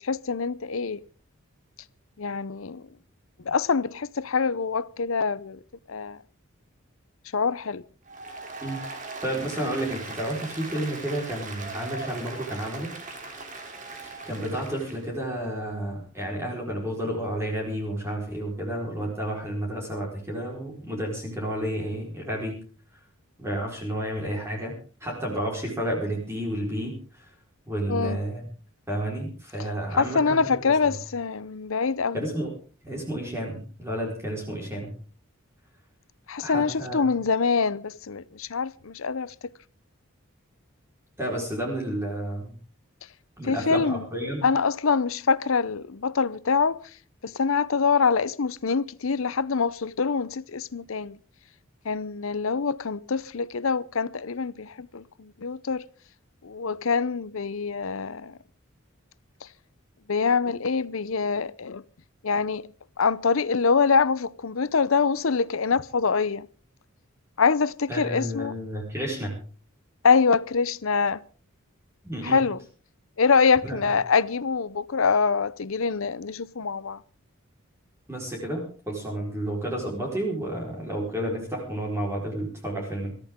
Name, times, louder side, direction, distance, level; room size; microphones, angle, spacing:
voice 1, 0.0-1.0 2.2-2.8 3.4-5.6 5.9-6.2 7.3-7.8 27.9-28.2 30.0-32.2 36.3-39.3 43.5-44.1 44.4-46.8 47.2-51.2 51.8-55.9 56.4-58.4 60.1-61.8 62.2-62.7 63.0-66.5 67.4-68.5 70.0-71.2 72.2-72.6 73.2-77.0, left 5 dB, 75° left, 0.7 m, -25 dB
Applause, 8.1-15.1, right 3 dB, 35° right, 3.3 m, -39 dB
voice 2, 9.2-12.9 13.9-22.6 23.4-24.7 25.0-27.0 27.7-28.4 28.9-30.5 32.1-32.5 32.8-34.9 36.4-37.0 41.2-42.5 43.4-44.4 67.9-69.3 72.0-72.5 73.6-73.9 78.1-83.1, right 1 dB, 10° right, 4.5 m, -31 dB
22.5 x 14.0 x 3.7 m
head